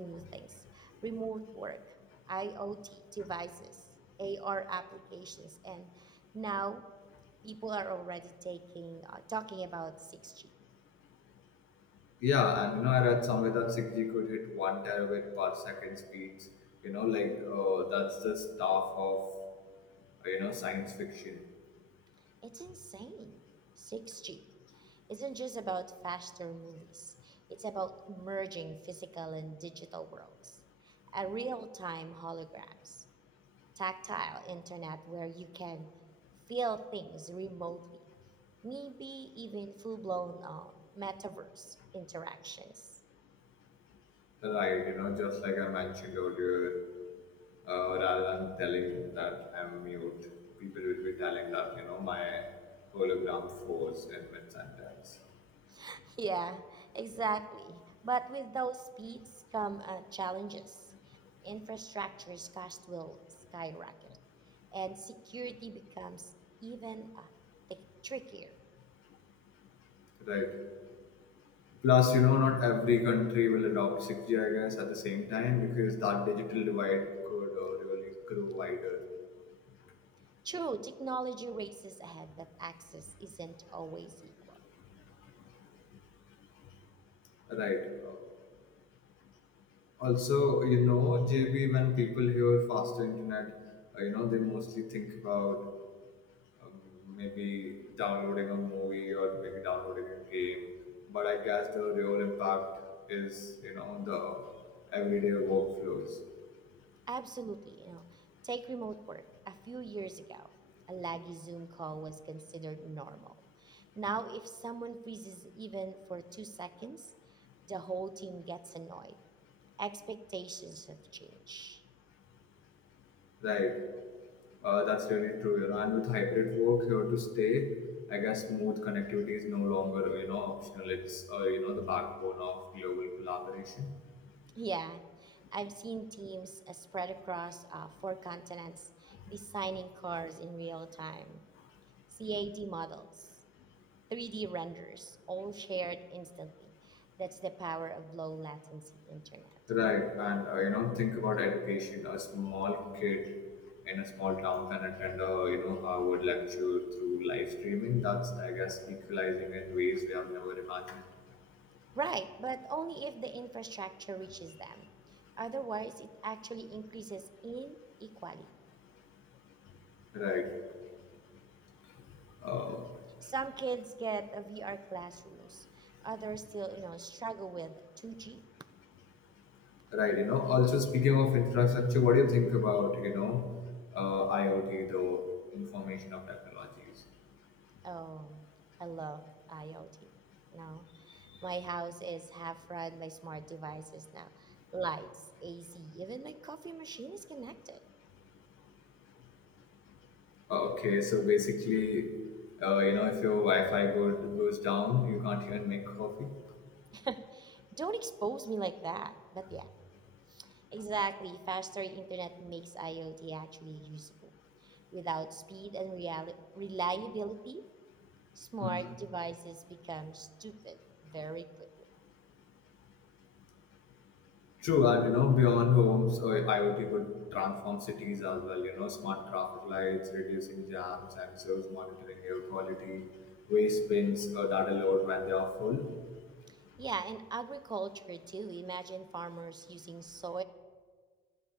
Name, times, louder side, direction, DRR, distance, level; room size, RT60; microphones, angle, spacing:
voice 1, 0.0-1.8 2.3-3.8 4.2-6.8 7.4-10.5 22.4-23.4 23.8-24.4 24.8-30.6 30.8-33.0 33.8-35.9 36.5-37.8 38.6-42.7 55.7-60.8 61.4-63.2 63.5-63.9 64.7-66.3 66.6-67.3 67.7-68.5 80.4-84.6 97.8-97.9 107.1-110.5 110.9-113.3 113.6-117.1 117.7-119.2 119.8-121.8 134.6-141.4 142.2-143.3 144.1-149.5 161.9-164.9 165.4-168.5 173.2-178.4 187.8-188.4 188.8-189.9 190.5-195.1 195.4-197.8 206.9-209.7 210.3-214.3 214.6-217.6 218.4-221.5 236.8-240.4, right 4 dB, 20° right, 11 dB, 0.7 m, -40 dB
voice 2, 12.2-16.3 16.8-19.3 20.2-21.4 44.4-46.8 47.7-50.1 50.6-52.5 52.9-55.1 70.3-70.5 71.8-79.0 87.5-88.3 90.0-93.5 93.9-95.7 96.6-96.8 97.1-97.7 98.0-100.6 101.1-102.7 103.1-104.4 104.9-106.2 123.4-123.8 124.6-127.7 128.1-133.9 149.7-153.3 153.9-161.0 170.1-170.5 172.4-172.8 179.9-183.4 183.9-185.2 185.5-186.7 200.5-202.1 202.6-206.3 218.6-218.8 224.6-233.1 233.5-235.9, left 6 dB, 85° left, 8 dB, 1.4 m, -31 dB
12.5 x 9.0 x 7.7 m, 1.5 s
cardioid pair, 90°, 20 cm